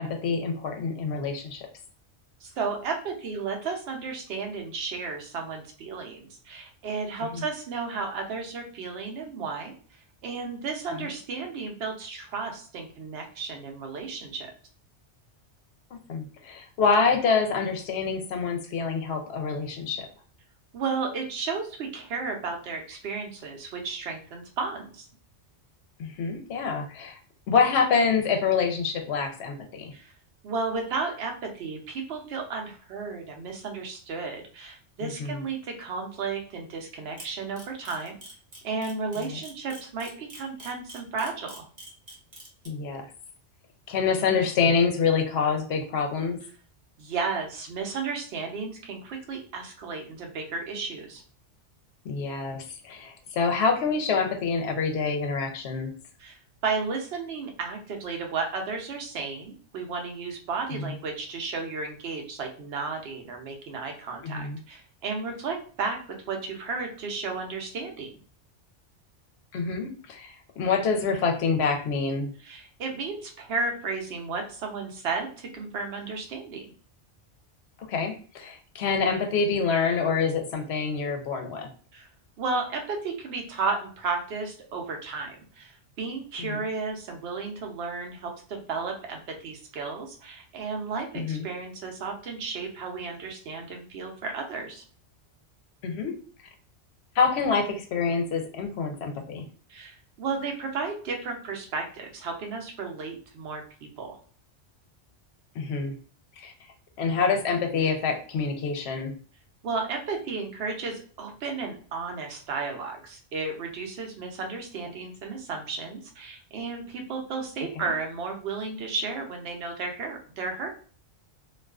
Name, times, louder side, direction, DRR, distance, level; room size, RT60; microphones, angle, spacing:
voice 1, 0.0-1.6 7.3-7.4 11.0-11.1 16.1-20.1 26.0-27.2 27.5-29.9 35.0-35.4 39.2-39.4 42.7-43.0 43.9-46.4 52.0-55.9 60.8-60.9 64.2-64.6 69.5-72.3 77.9-81.7 86.4-86.6 91.1-91.4 95.8-96.1 97.2-99.4 105.6-105.9 106.4-106.5 107.0-109.1, left 5 dB, 70° left, 5 dB, 0.8 m, -26 dB
voice 2, 2.4-9.7 10.2-14.5 20.7-25.1 29.9-30.1 30.4-38.2 38.6-41.7 47.0-51.2 56.2-56.4 56.6-66.0 66.3-68.1 72.4-76.6 81.9-82.1 82.4-94.8 99.7-104.2 109.6-120.7, right 4 dB, 65° right, 2 dB, 0.8 m, -33 dB
Camera, 37.2-42.7, right 1 dB, 35° right, 0.8 m, -44 dB
2.4 x 2.3 x 2.3 m, 0.41 s
omnidirectional pair, 1.2 m